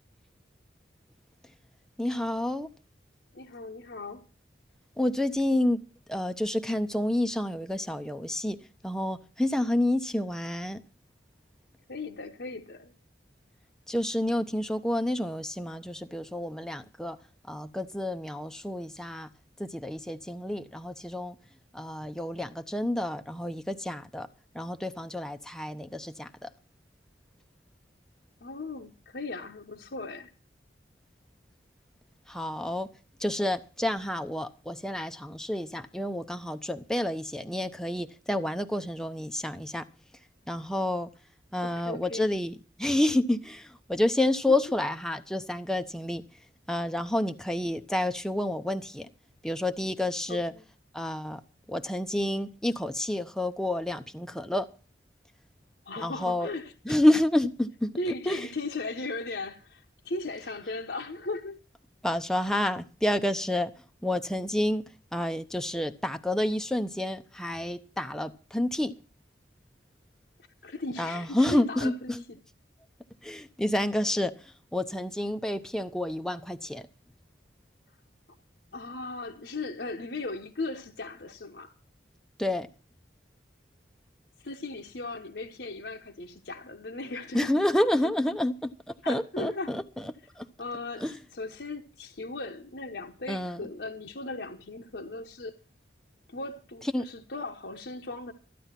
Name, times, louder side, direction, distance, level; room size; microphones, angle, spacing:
voice 1, 2.0-2.7 5.0-5.8 6.1-8.6 8.8-10.8 13.9-17.2 17.5-19.3 19.6-21.3 21.7-24.3 24.5-26.5 32.3-32.9 33.2-39.9 40.5-41.1 41.5-46.2 46.7-49.1 49.4-50.5 50.9-51.4 51.7-54.7 56.0-56.5 56.9-57.9 58.3-58.5 62.0-63.7 64.0-64.8 65.1-68.9 71.0-72.2 73.2-76.9 82.4-82.7 87.3-90.1 90.4-90.5 91.0-91.1 93.3-93.6 96.9-97.0, left 1 dB, 5° left, 0.7 m, -29 dB
voice 2, 3.3-4.2 11.9-12.9 28.4-30.3 41.6-42.3 50.3-50.6 55.8-56.7 58.0-61.6 70.6-72.4 78.7-81.7 84.4-88.1 89.0-89.7 90.6-95.5 96.3-98.3, left 2 dB, 65° left, 1.0 m, -37 dB
14.0 x 10.0 x 5.8 m
head